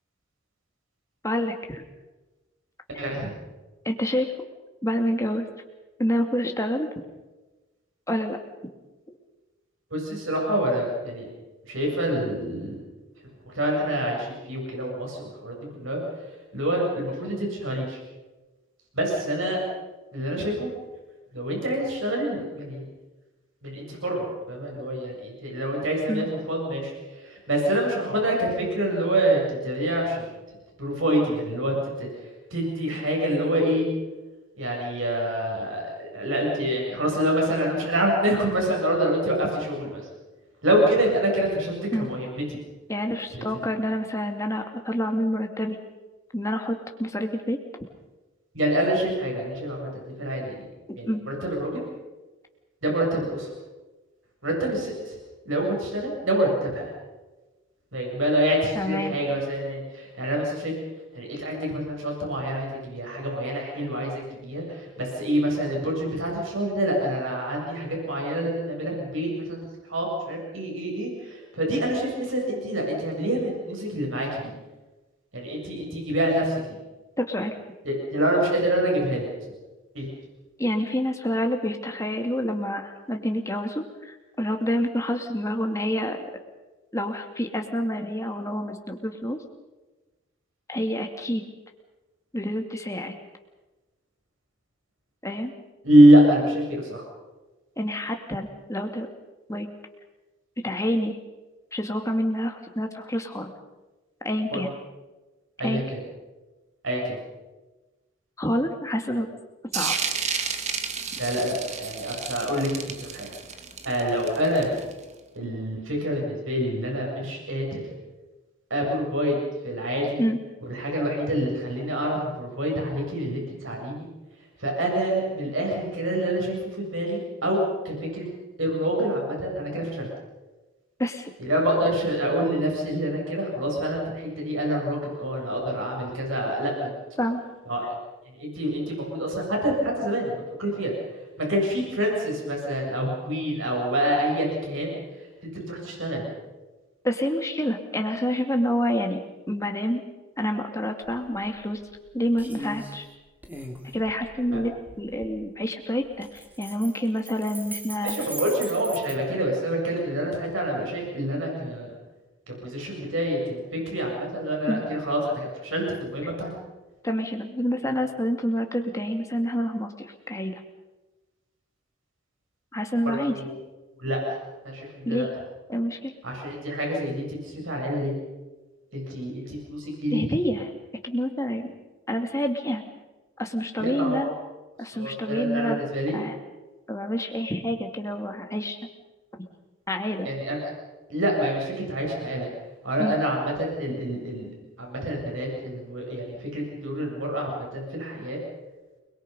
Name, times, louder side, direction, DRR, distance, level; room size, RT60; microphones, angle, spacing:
voice 1, 1.2-1.8 3.8-4.3 4.8-5.5 6.0-6.9 8.1-8.4 26.1-26.2 41.9-42.1 42.9-45.8 46.3-47.6 51.0-51.2 58.7-59.2 77.2-77.5 80.6-86.3 86.9-89.4 90.7-91.5 92.3-93.2 95.2-95.5 97.8-99.1 99.5-99.7 100.6-101.2 101.7-103.5 104.2-104.7 105.6-105.8 108.4-109.3 109.7-110.0 120.2-120.4 131.0-131.3 137.2-137.4 147.0-150.0 150.4-151.8 152.1-153.1 153.9-158.2 164.7-164.8 167.0-170.5 172.7-173.4 175.1-175.3 175.7-176.1 180.1-180.7 181.0-181.7 182.1-182.8 183.4-184.3 184.8-185.8 186.1-186.4 186.9-188.8 189.9-190.3 193.0-193.2, equal, 15° left, 4 dB, 2.4 m, -27 dB
voice 2, 3.0-3.3 9.9-11.3 11.7-12.8 13.5-16.0 16.5-18.0 18.9-19.6 20.1-20.7 21.3-22.9 23.6-30.2 30.8-32.1 32.5-33.9 34.6-40.1 40.6-42.6 43.3-43.7 48.5-50.6 51.0-51.8 52.8-53.5 54.4-55.2 55.5-56.9 57.9-60.7 61.1-69.6 69.9-74.5 75.3-76.8 77.8-79.3 79.9-80.1 95.8-97.0 104.5-104.7 105.6-106.0 106.8-107.2 111.2-113.3 113.8-114.7 115.3-117.8 118.7-119.4 119.6-120.2 120.7-124.1 124.6-128.3 128.6-130.1 131.4-136.9 137.7-137.9 138.3-140.9 141.4-145.0 145.5-146.3 154.5-154.6 158.0-161.9 162.5-166.5 173.1-173.5 174.0-174.4 174.6-175.3 176.2-178.1 178.9-180.2 183.8-184.3 184.9-186.2 190.2-190.7 191.1-192.5 192.8-194.5 194.8-198.4, right 1 dB, 80° right, 0 dB, 7.8 m, -26 dB
sound 1, 109.7-115.0, right 6 dB, 35° right, 1.8 m, -31 dB
sound 2, 151.0-151.2 151.6-152.1 152.4-152.9 153.4-155.3 156.1-159.1, right 2 dB, 10° right, 2.7 m, -38 dB
29.5 x 22.0 x 5.5 m, 1.2 s
head